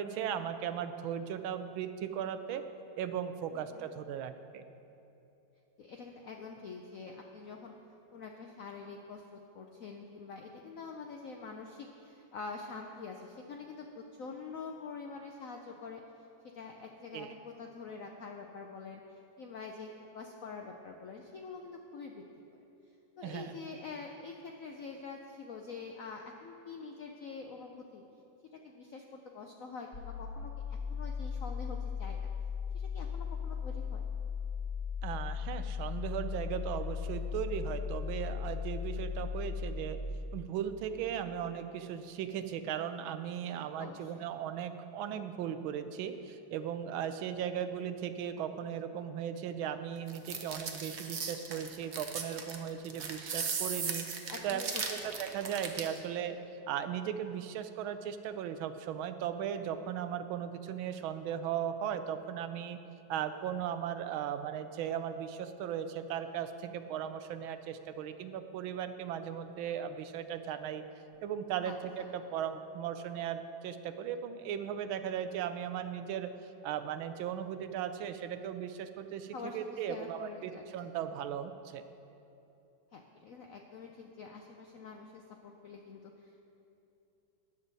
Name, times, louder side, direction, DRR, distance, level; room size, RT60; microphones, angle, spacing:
voice 1, 0.0-2.7 3.0-4.6 17.1-17.3 23.2-23.6 35.0-40.0 40.3-54.6 54.9-56.4 56.7-62.8 63.1-70.8 71.2-76.3 76.6-81.8, right 9 dB, 85° right, 10 dB, 1.4 m, -37 dB
voice 2, 3.5-3.9 5.8-7.8 8.1-16.0 16.4-22.3 23.2-28.0 28.5-32.3 32.7-34.1 43.4-44.2 54.3-55.2 71.6-72.1 79.3-80.6 82.9-86.4, left 4 dB, 80° left, 2 dB, 0.7 m, -46 dB
sound 1, 29.9-39.7, left 7 dB, 35° left, 1.0 m, -37 dB
sound 2, 50.1-56.0, right 5 dB, 55° right, 0.7 m, -37 dB
13.0 x 9.6 x 4.1 m, 2.8 s
omnidirectional pair, 2.2 m